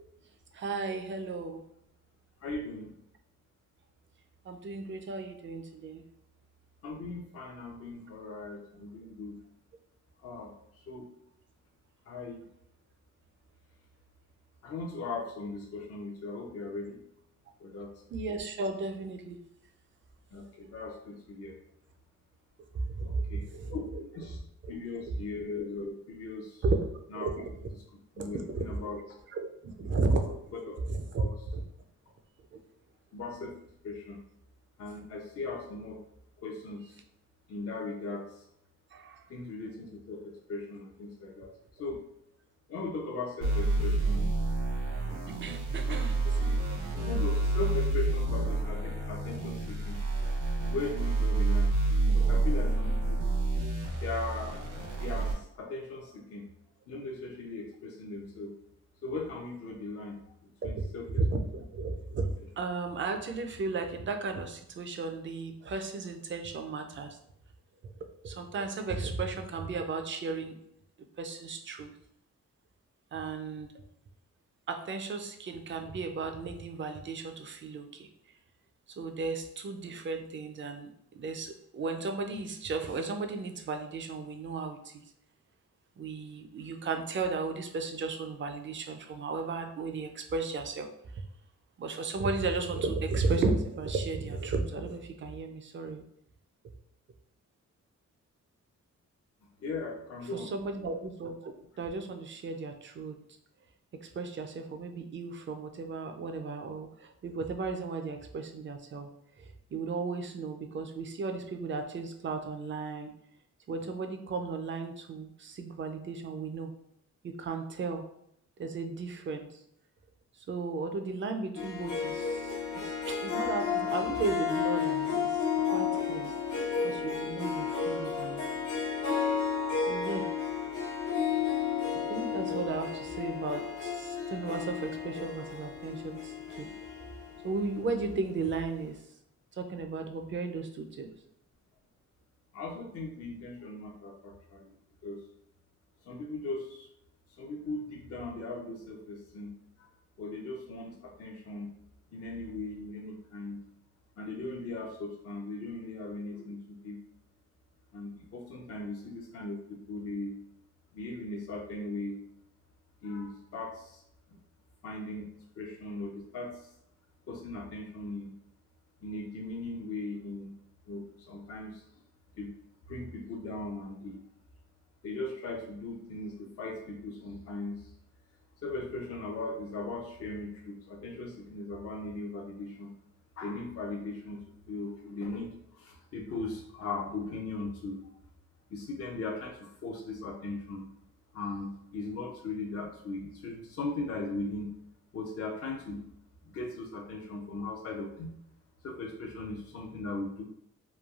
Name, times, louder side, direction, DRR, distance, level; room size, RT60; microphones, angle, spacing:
voice 1, 0.5-1.6 4.5-6.0 18.1-19.4 22.7-24.0 24.6-24.7 26.6-27.4 28.2-28.9 29.3-30.4 30.8-31.2 32.5-32.6 38.9-39.2 45.1-46.2 46.7-46.8 60.6-60.8 61.2-67.2 67.8-67.9 68.2-70.5 71.2-71.9 73.1-73.7 74.7-78.1 79.0-80.9 81.1-85.0 86.0-90.9 91.1-91.2 91.8-96.0 100.3-103.2 104.0-109.1 109.4-113.1 113.7-116.7 117.2-118.1 118.6-119.5 120.5-126.3 126.8-128.4 129.9-130.3 131.9-136.7 137.4-139.0 139.6-141.1, right 3 dB, 40° right, 6 dB, 0.4 m, -35 dB
voice 2, 2.4-2.9 6.8-9.4 10.2-10.5 10.9-11.1 12.1-12.4 14.6-17.0 17.6-17.9 20.3-21.6 23.0-23.9 24.1-24.4 24.7-26.6 27.1-27.3 28.2-29.0 30.5-30.8 31.2-31.3 33.1-33.5 33.8-34.2 34.8-36.0 36.4-37.0 37.5-38.4 39.3-41.5 41.8-42.0 42.7-44.3 45.6-46.0 46.4-46.5 47.0-50.0 50.6-51.7 52.1-53.3 54.0-56.4 56.9-58.5 59.0-60.2 60.6-61.1 99.6-100.5 142.5-144.7 145.0-145.2 146.1-146.9 147.4-149.5 149.8-149.9 150.2-151.7 152.1-153.6 154.2-157.0 157.9-160.4 160.9-162.2 163.0-164.0 164.8-165.3 165.6-166.6 167.3-168.3 169.0-170.5 170.9-171.8 172.4-172.5 172.9-174.2 175.0-177.9 178.6-182.9 183.4-184.4 184.7-188.0 188.7-190.8 191.3-194.7 195.1-196.0 196.4-198.3 198.8-200.4, left 3 dB, 55° left, 0 dB, 0.5 m, -38 dB
sound 1, 43.4-55.3, right 2 dB, 85° right, 0.8 m, -28 dB
Harp, 121.6-138.3, left 7 dB, 85° left, 0.8 m, -32 dB
3.1 x 2.2 x 2.3 m, 0.73 s
cardioid pair, 100°, 29 cm